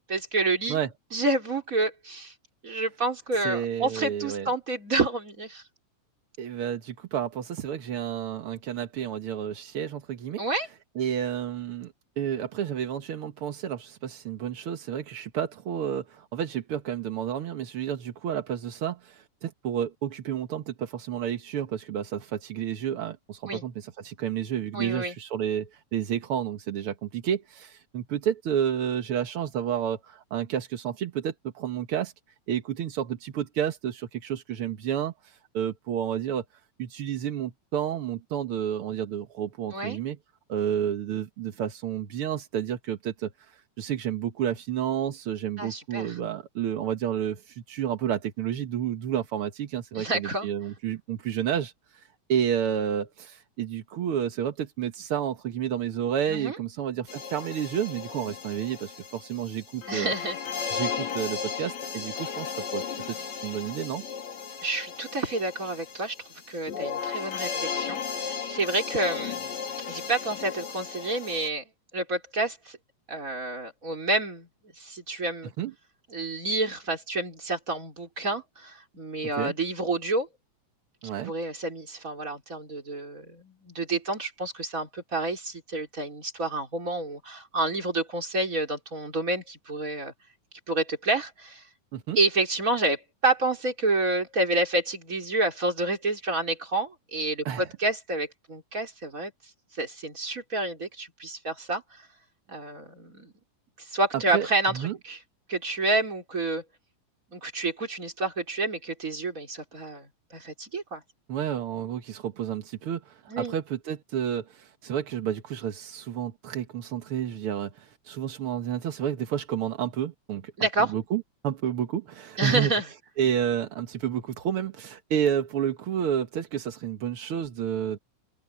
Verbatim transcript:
Parce que le lit, Ouais. j'avoue que je pense qu'on serait C'est tous ouais. tentés de dormir. Et bah, du coup, par rapport à ça, c'est vrai que j'ai un un canapé, on va dire, heu, «siège» entre guillemets Ouais. et hem, heu, après j'avais éventuellement pensé, alors je sais pas si c'est une bonne chose, c'est vrai que je suis pas trop, heu en fait, j'ai peur quand même de m'endormir, mais je veux dire, du coup, à la place de ça, peut-être pour, heu, occuper mon temps, peut-être pas forcément la lecture parce que, bah, ça fatigue les yeux. Ah, on se rend pas Oui. compte, mais ça fatigue quand même les yeux, vu que Oui, oui, déjà je oui. suis sur les les écrans, donc c'est déjà compliqué. Donc peut-être, heu, j'ai la chance d'avoir, heu, un casque sans fil, peut-être me prendre mon casque et écouter une sorte de petit podcast sur quelque chose que j'aime bien, heu, pour on va dire, utiliser mon temps mon temps de on va dire «de repos» entre Ouais. guillemets, heu, de de façon bien. C'est-à-dire que peut-être, je sais que j'aime beaucoup la finance, j'aime Ah beaucoup, heu, super. bah, le on va dire le futur, un peu la technologie, d'où d'où l'informatique, hein. C'est vrai que D'accord. depuis, heu, mon plus mon plus jeune âge et heu et du coup, heu, c'est vrai peut-être mettre ça entre guillemets «dans mes oreilles» Mmh et mh. comme ça on va dire faire fermer les yeux, mais du coup en restant éveillé parce que forcément j'écoute, heu, j'écoute, heu, le podcast et du coup je pense que ça pourrait peut-être être une bonne idée, non? Je suis tout à fait d'accord avec toi, je trouve que tu as une très bonne réflexion. C'est vrai que, hem, j'ai pas pensé à te le conseiller, mais le podcast, heu, ou même si tu aimes Mmh mh. lire, enfin si tu aimes certains bouquins, mais heu, OK. des livres audio qui Ouais. pourraient s'ami enfin voilà, en termes de de de détente, je pense que c'est un peu pareil si tu tu as une histoire, un roman ou un livre de conseils, heu, dans ton domaine qui pourrait, heu, qui pourrait te plaire Mmh mh. et effectivement, j'avais pas pensé que tu avais la fatigue des yeux à force de rester sur un écran et le podcast avec ton casque, c'est vrai, c'est c'est une super idée que tu puisses faire ça. Hem, soit que tu Après apprennes un mmh mh. truc que tu aimes ou que donc que tu écoutes une histoire que tu aimes et que tes yeux, bah, ils soient pas, heu, pas fatigués, quoi. Ouais, en gros, qui se repose un petit peu. Oui. Après peut-être, heu, c'est vrai que, bah, du coup, je reste souvent très concentré, je veux dire, heu, souvent sur mon ordinateur. C'est vrai que des fois je commande un peu, donc un peu D'accord. beaucoup, un peu beaucoup et heu, un petit peu beaucoup trop même et heu, pour le coup, heu, peut-être que ça serait une bonne chose de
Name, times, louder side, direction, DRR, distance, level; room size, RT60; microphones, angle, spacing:
voice 1, 0.1-0.8 1.1-2.3 2.6-5.6 10.4-10.7 23.5-23.6 24.7-25.1 39.7-40.0 45.6-46.2 49.9-50.5 56.3-56.6 59.9-60.4 64.6-66.1 66.5-69.4 69.9-72.8 73.1-74.5 74.8-75.5 76.1-80.3 81.0-90.1 90.7-91.6 92.2-99.3 99.7-102.1 102.5-103.3 103.8-105.2 105.5-106.6 107.3-111.0 113.3-113.6 120.6-120.9 122.4-122.9, right 2 dB, 25° right, 4.3 m, -29 dB
voice 2, 3.4-4.5 6.4-10.4 11.0-32.1 32.5-36.4 36.8-40.2 40.5-60.1 60.7-62.8 63.1-64.0 75.6-75.7 79.3-79.5 81.0-81.3 91.9-92.2 97.5-97.7 104.3-105.0 111.3-120.5 120.8-122.7 123.2-128.0, right 9 dB, 60° right, 1.7 m, -30 dB
creepy backround noize, 57.1-71.5, left 6 dB, 60° left, 3.5 m, -35 dB
open air
omnidirectional pair, 3.7 m